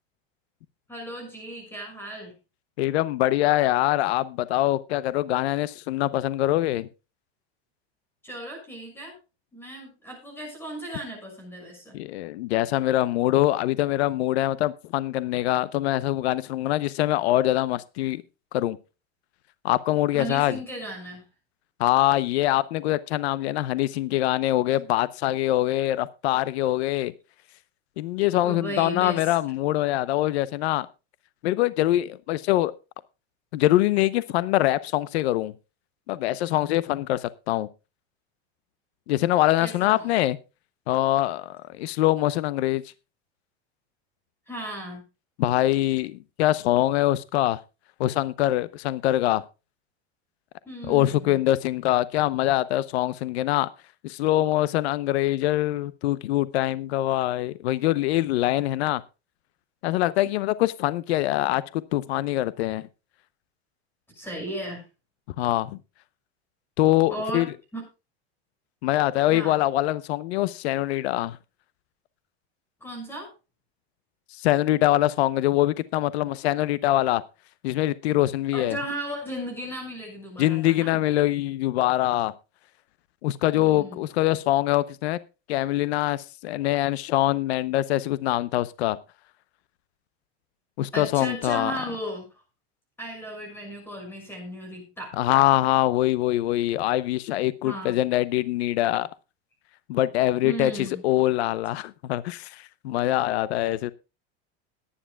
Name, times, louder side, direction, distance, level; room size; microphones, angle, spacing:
voice 1, 0.9-2.3 8.2-9.1 9.5-12.0 20.1-21.2 28.4-29.3 39.6-40.1 44.5-45.0 50.6-51.4 64.1-64.8 67.1-67.8 69.3-69.6 72.8-73.3 78.5-81.0 83.5-84.0 90.9-92.3 93.0-95.1 97.6-98.0 100.4-101.0, right 1 dB, 5° left, 6.2 m, -35 dB
voice 2, 2.8-6.9 11.9-18.2 18.5-18.8 19.6-20.6 21.8-27.1 28.0-30.9 31.4-32.7 33.5-35.5 36.1-37.7 39.1-40.4 40.9-42.8 45.4-47.6 48.0-49.4 50.9-53.7 54.0-59.0 59.8-62.8 65.4-65.8 66.8-67.5 68.8-71.4 74.3-77.2 77.6-78.8 80.4-82.3 83.2-85.2 85.5-89.0 90.8-91.7 95.2-99.1 99.9-103.9, left 15 dB, 85° left, 0.8 m, -24 dB
21.5 x 9.9 x 2.3 m
supercardioid pair, 165°, 31 cm